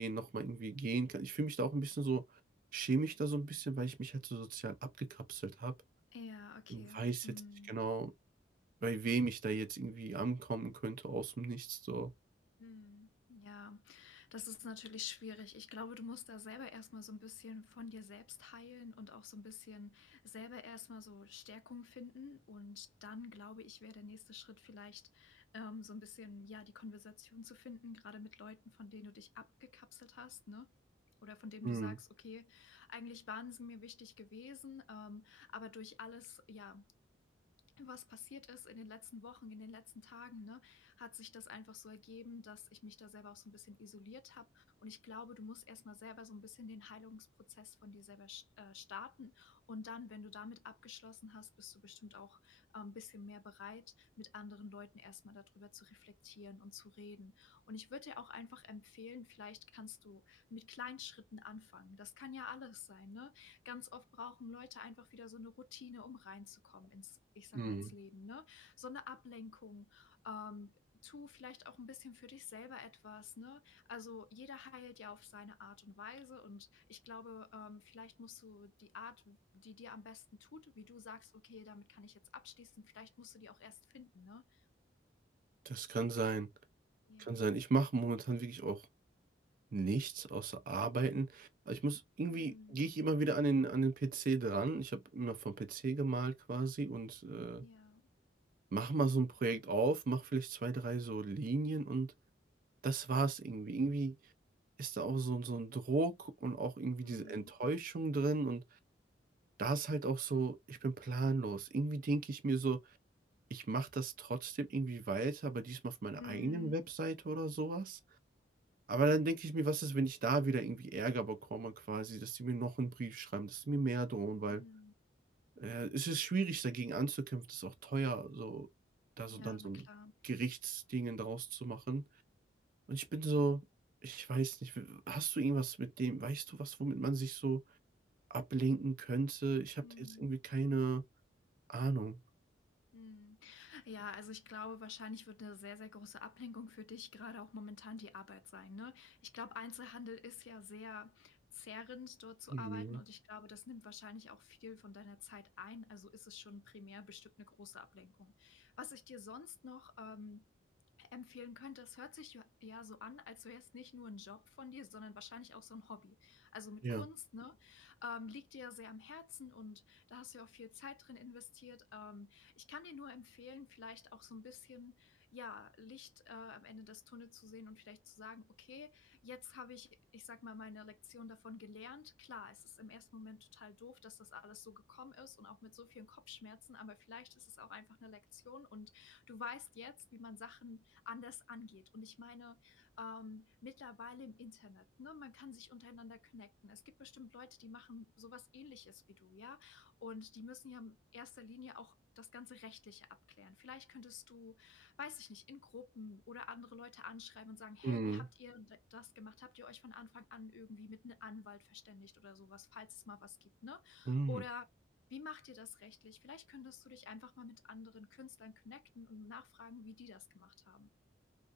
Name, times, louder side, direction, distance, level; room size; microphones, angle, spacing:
voice 1, 0.0-2.2 2.7-5.7 6.7-7.3 7.7-8.1 8.8-12.1 31.6-31.9 67.5-67.9 85.7-86.5 87.2-88.8 89.7-97.6 98.7-102.1 102.8-104.1 104.8-108.6 109.6-112.8 113.5-118.0 118.9-124.6 125.6-128.7 129.2-129.8 130.2-132.0 132.9-133.6 134.0-137.6 138.3-141.0 141.7-142.2 152.5-153.0 166.8-167.0 207.8-208.2 214.1-214.4, right 3 dB, 45° right, 0.4 m, -36 dB
voice 2, 6.1-7.7 12.6-30.7 31.2-36.9 37.8-70.7 71.0-84.6 87.1-87.5 92.3-92.8 97.6-98.0 107.0-107.5 116.1-116.8 124.5-124.9 129.3-130.1 139.8-140.2 142.9-160.4 161.0-214.6 215.1-220.9, left 5 dB, 90° left, 0.5 m, -50 dB
2.4 x 2.3 x 2.3 m
head